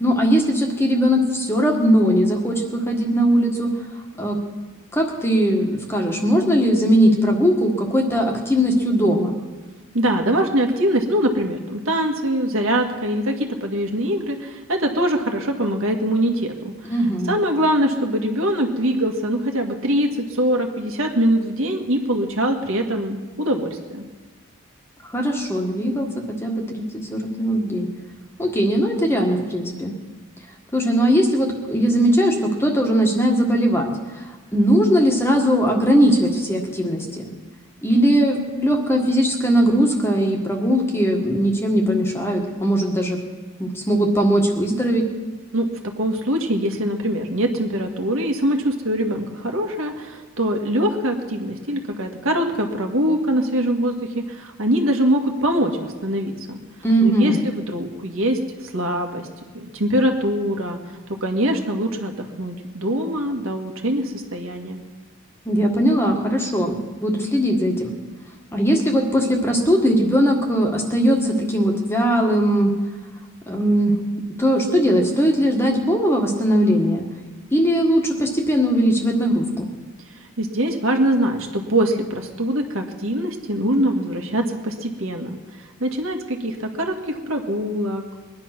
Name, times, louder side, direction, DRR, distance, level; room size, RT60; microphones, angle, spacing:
voice 1, 0.0-3.7 4.2-4.4 4.9-9.3 16.9-17.4 25.1-27.9 28.4-29.9 30.7-33.9 34.5-37.2 37.8-43.2 43.6-45.1 56.8-57.4 65.5-67.9 68.5-72.7 73.5-77.0 77.5-79.7, equal, 10° left, 1 dB, 1.6 m, -19 dB
voice 2, 9.9-16.9 17.3-24.1 45.5-45.7 46.0-56.6 57.0-59.3 59.5-60.8 61.2-64.8 80.4-85.4 85.8-88.0, equal, 70° right, 3 dB, 1.8 m, -23 dB
21.5 x 10.5 x 6.0 m, 1.3 s
head